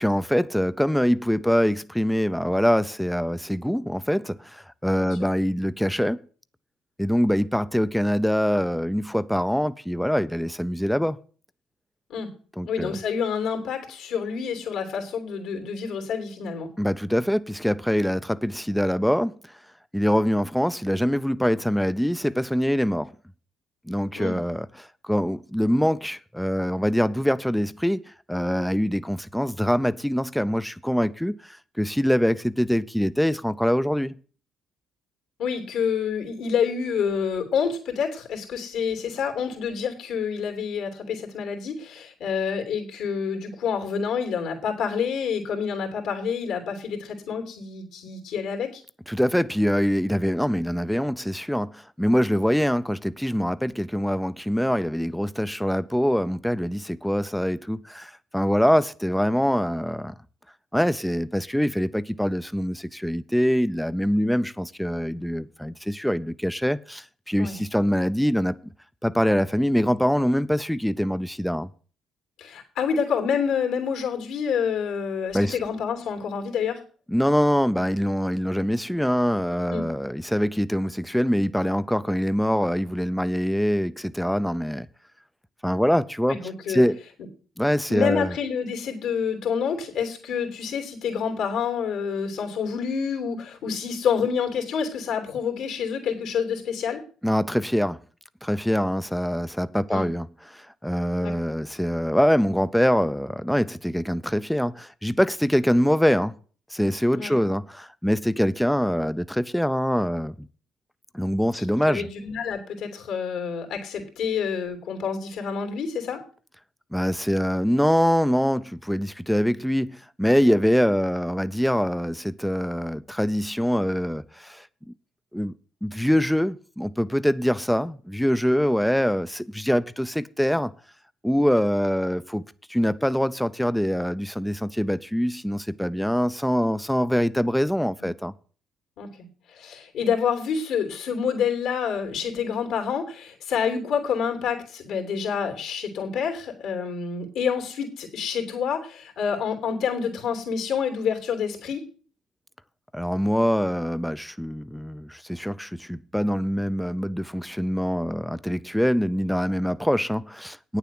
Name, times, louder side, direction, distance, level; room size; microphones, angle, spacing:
voice 1, 0.0-6.2 7.0-11.2 12.6-13.0 16.8-19.4 19.9-23.1 23.9-34.1 49.1-60.1 60.7-68.6 69.0-71.7 75.3-75.6 77.1-84.9 85.6-86.4 86.7-87.0 87.6-88.3 97.2-98.0 98.4-106.3 106.7-110.5 111.1-112.1 116.9-124.7 125.3-125.5 125.8-130.7 131.2-132.4 132.7-138.3 152.9-160.8, equal, 5° left, 0.6 m, -24 dB
voice 2, 12.6-16.7 24.1-24.4 35.4-48.8 67.4-67.6 72.4-76.8 79.7-79.9 86.3-86.8 87.9-97.0 99.9-100.1 101.2-101.3 107.1-107.4 111.5-116.2 139.0-151.8, left 6 dB, 75° left, 3.0 m, -28 dB
9.1 x 7.2 x 7.7 m
supercardioid pair, 65°, 0 cm